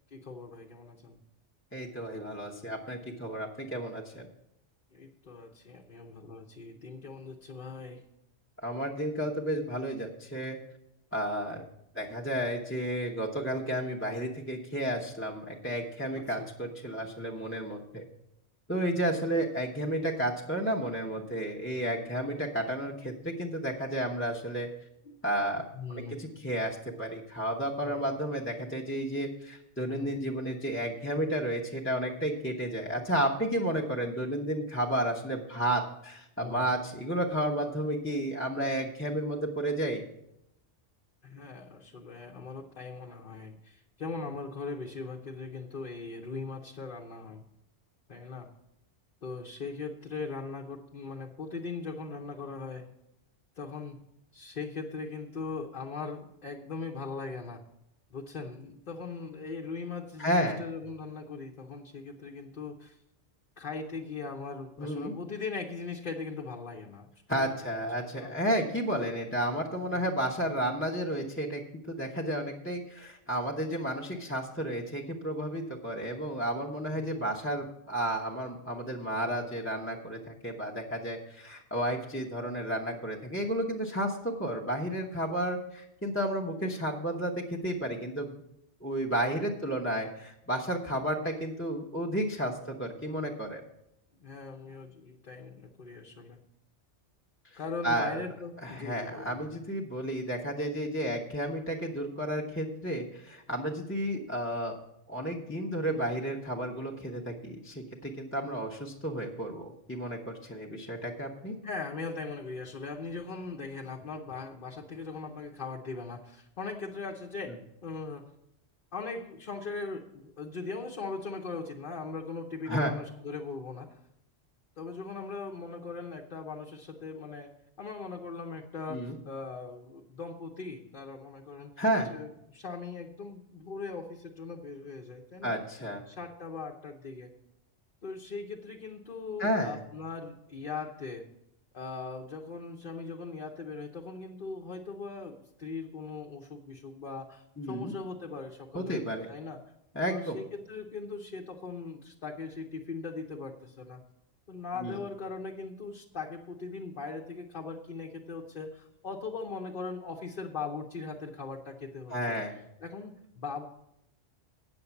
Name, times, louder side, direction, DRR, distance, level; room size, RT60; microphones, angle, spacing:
voice 1, 0.1-1.2 4.9-8.0 16.1-16.5 25.0-25.2 25.7-26.2 27.8-28.1 29.9-30.2 36.4-36.7 41.2-47.4 48.1-48.5 49.2-52.9 53.6-54.0 54.3-57.6 58.1-63.0 63.6-67.7 68.1-68.4 68.9-69.1 69.8-70.0 76.9-77.2 89.3-89.5 94.2-96.4 97.6-99.6 111.6-117.6 117.8-118.2 118.9-124.0 124.8-127.5 127.8-131.7 132.1-135.6 136.1-137.3 138.0-141.2 141.7-149.0 149.3-149.6 150.1-154.0 154.5-162.4 162.8-163.7, left 4 dB, 50° left, 0 dB, 1.0 m, -40 dB
voice 2, 1.7-4.3 8.6-10.6 11.1-11.6 11.9-18.0 18.7-24.7 25.2-25.6 25.9-40.1 60.2-60.6 64.8-65.1 67.3-71.6 71.9-88.4 88.8-93.6 97.8-98.2 98.6-104.8 105.1-111.6 122.7-122.9 128.9-129.2 131.8-132.1 135.4-136.0 139.4-139.8 147.6-147.9 148.7-149.3 149.9-150.4 154.8-154.9 162.1-162.5, right 1 dB, 10° left, -3 dB, 0.9 m, -32 dB
8.9 x 6.8 x 7.1 m, 0.80 s
omnidirectional pair, 1.2 m